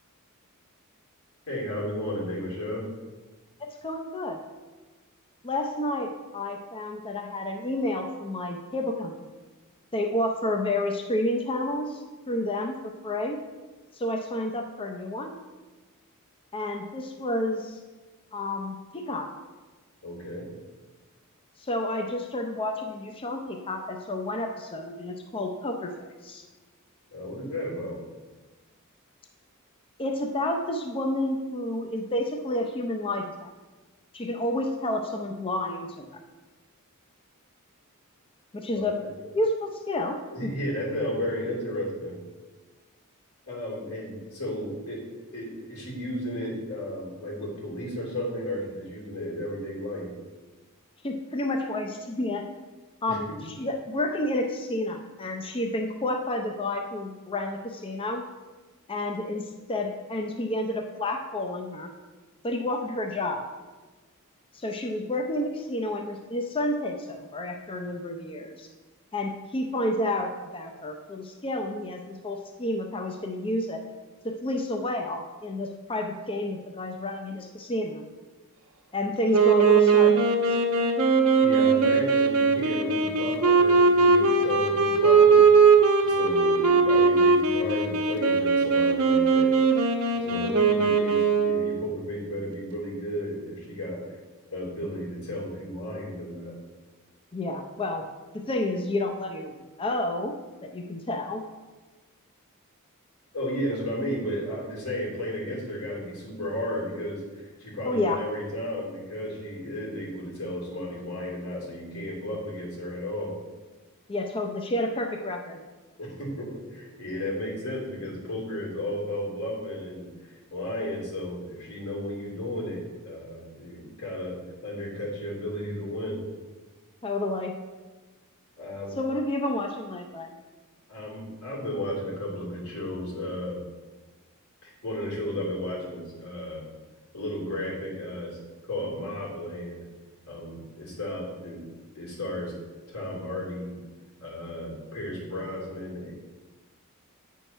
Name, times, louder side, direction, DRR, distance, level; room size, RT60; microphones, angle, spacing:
voice 1, 1.5-2.8 20.0-20.5 27.1-28.0 38.7-39.1 40.3-42.2 43.5-45.0 45.3-50.1 53.1-53.4 81.4-85.5 86.0-89.6 90.1-94.0 94.5-96.6 103.3-113.3 116.0-126.2 128.6-129.0 130.9-133.6 134.6-136.6 137.1-138.4 138.6-139.8 140.3-141.6 141.9-142.5 142.9-143.8 144.2-146.1, left 1 dB, 90° left, -3 dB, 3.0 m, -33 dB
voice 2, 3.6-4.4 5.4-6.1 6.3-9.3 9.9-13.4 13.9-15.3 16.5-17.8 18.3-19.3 21.6-26.4 30.0-33.5 34.1-36.1 38.5-39.0 39.2-40.5 51.0-52.4 53.0-53.3 53.6-58.2 58.9-61.9 62.4-63.5 64.5-68.7 69.1-73.8 74.2-78.0 78.9-80.6 97.3-98.0 98.5-100.4 100.7-101.4 107.9-108.2 114.1-115.6 127.0-127.5 129.0-130.3, left 1 dB, 25° left, 3 dB, 0.5 m, -30 dB
Wind instrument woodwind instrument, 79.3-91.8, right 4 dB, 80° right, 1.0 m, -20 dB
8.9 x 4.6 x 5.5 m, 1.3 s
head